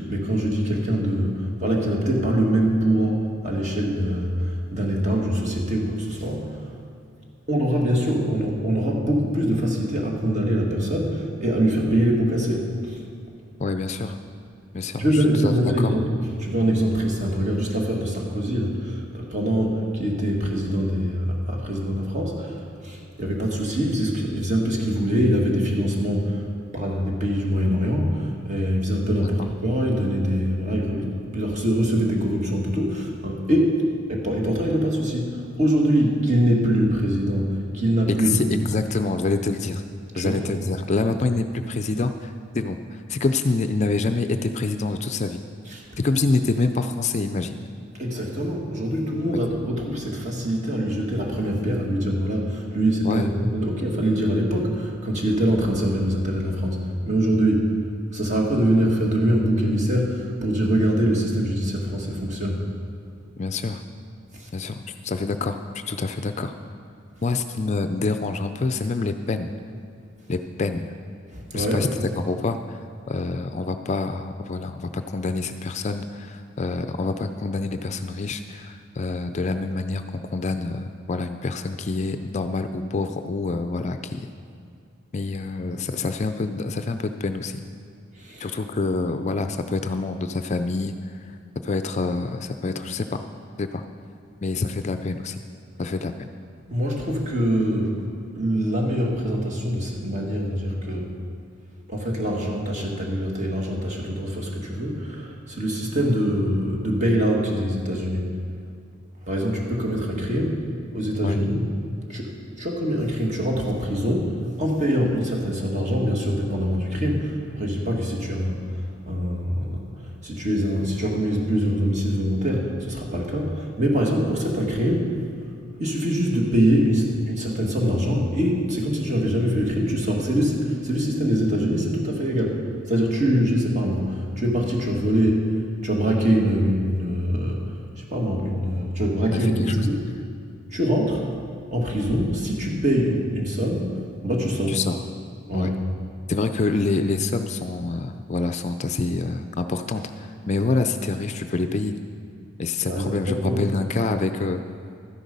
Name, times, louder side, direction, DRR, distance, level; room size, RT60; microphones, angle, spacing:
voice 1, 0.0-6.7 7.5-13.0 15.0-16.1 16.4-33.7 34.1-38.4 40.1-40.4 45.7-45.8 48.0-57.7 58.1-62.7 64.3-64.5 71.3-71.8 88.2-88.5 96.7-98.0 98.4-101.1 101.9-108.3 109.3-110.6 110.9-111.6 112.1-112.3 112.6-118.6 119.1-119.8 120.2-125.1 125.7-132.6 132.9-135.5 135.8-137.7 138.0-140.0 140.7-141.2 141.7-143.9 144.2-144.8 145.5-145.8 152.9-153.6, equal, 35° right, 0 dB, 1.8 m, -23 dB
voice 2, 13.6-14.2 14.7-15.9 38.1-39.8 40.2-45.4 46.0-47.6 53.0-53.3 63.4-63.8 64.5-66.5 67.2-69.5 70.3-71.0 71.5-71.9 72.1-72.8 73.1-84.3 85.1-87.6 88.4-91.3 91.6-93.3 93.6-93.8 94.4-95.4 95.8-96.3 111.2-111.4 139.3-139.9 144.7-145.0 145.5-145.7 146.3-152.0 152.6-154.6, left 3 dB, 35° left, 8 dB, 0.4 m, -26 dB
13.0 x 10.0 x 5.3 m, 2.3 s
head